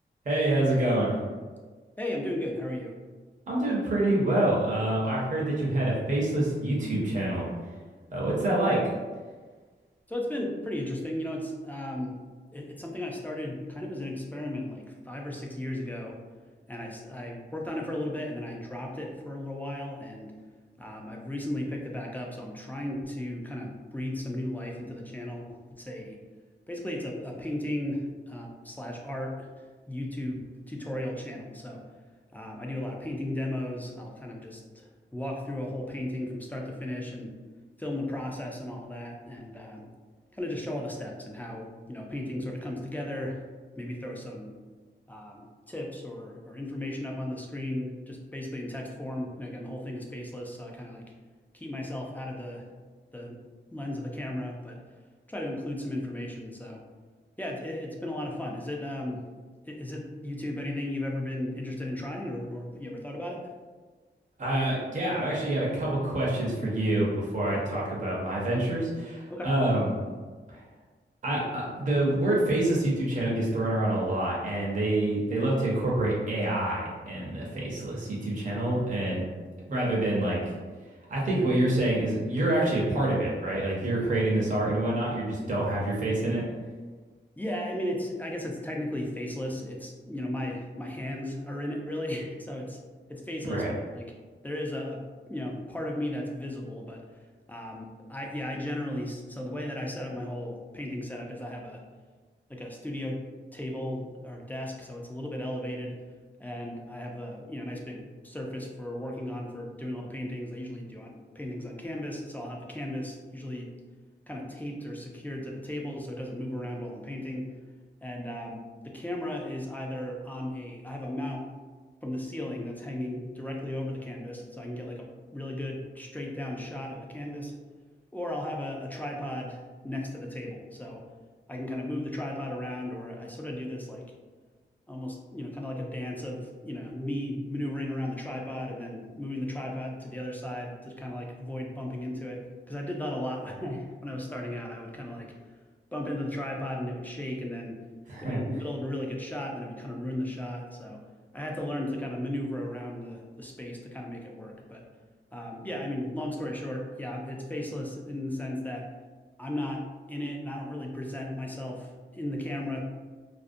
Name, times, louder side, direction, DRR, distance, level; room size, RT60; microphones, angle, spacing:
voice 1, 0.3-1.2 3.5-7.4 8.1-8.8 64.4-69.9 70.5-70.6 71.2-79.2 79.7-80.4 81.1-86.4 93.4-93.7 148.1-148.4, right 1 dB, 40° right, -5 dB, 0.6 m, -27 dB
voice 2, 2.0-2.9 10.1-12.2 12.5-16.2 16.7-20.3 20.8-26.2 26.7-31.8 32.3-37.3 37.8-39.9 40.3-43.4 43.8-44.5 45.1-51.1 51.5-52.6 53.1-53.4 53.7-54.8 55.3-56.8 57.4-59.2 59.7-63.4 67.5-67.6 69.3-69.5 87.4-92.8 93.1-93.6 93.9-94.1 94.4-95.0 95.3-97.0 97.5-101.8 102.5-103.2 103.5-105.9 106.4-113.7 114.3-117.4 118.0-121.5 122.0-125.1 125.3-127.5 128.1-129.6 129.8-131.0 131.5-134.1 134.9-142.4 142.7-145.3 145.9-147.8 148.2-151.0 151.3-154.8 155.3-158.8 159.4-159.8 160.1-162.8, left 1 dB, 10° left, -1 dB, 0.3 m, -35 dB
2.4 x 2.0 x 2.5 m, 1.4 s
wide cardioid pair, 130°, 19 cm